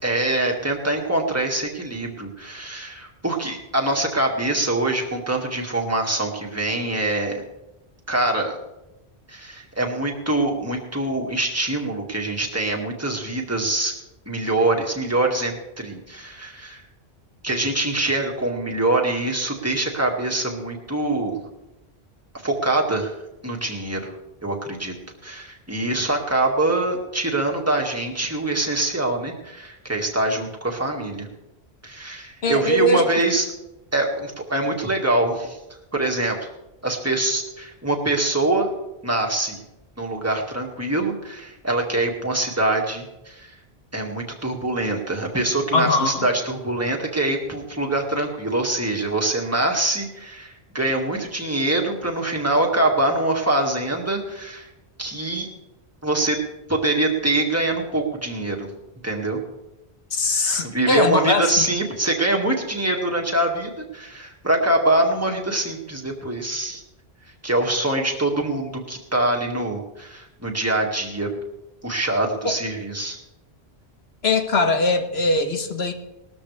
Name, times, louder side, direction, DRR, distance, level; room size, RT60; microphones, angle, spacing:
voice 1, 0.0-7.4 8.1-8.6 9.3-13.9 14.3-16.8 17.4-21.4 22.4-23.1 23.4-24.1 24.4-24.9 25.2-31.3 31.8-33.5 33.9-35.6 35.9-36.4 36.8-38.7 39.0-39.6 40.0-43.5 43.9-54.7 55.0-55.5 56.0-56.4 56.7-58.7 59.0-59.4 60.3-66.8 67.4-71.3 71.8-73.2, right 2 dB, 15° right, 0 dB, 2.1 m, -24 dB
voice 2, 32.4-33.0 45.7-46.3 60.1-61.6 72.4-72.6 74.2-75.9, left 2 dB, 70° left, 6 dB, 1.5 m, -21 dB
20.0 x 13.5 x 3.4 m, 0.95 s
omnidirectional pair, 1.1 m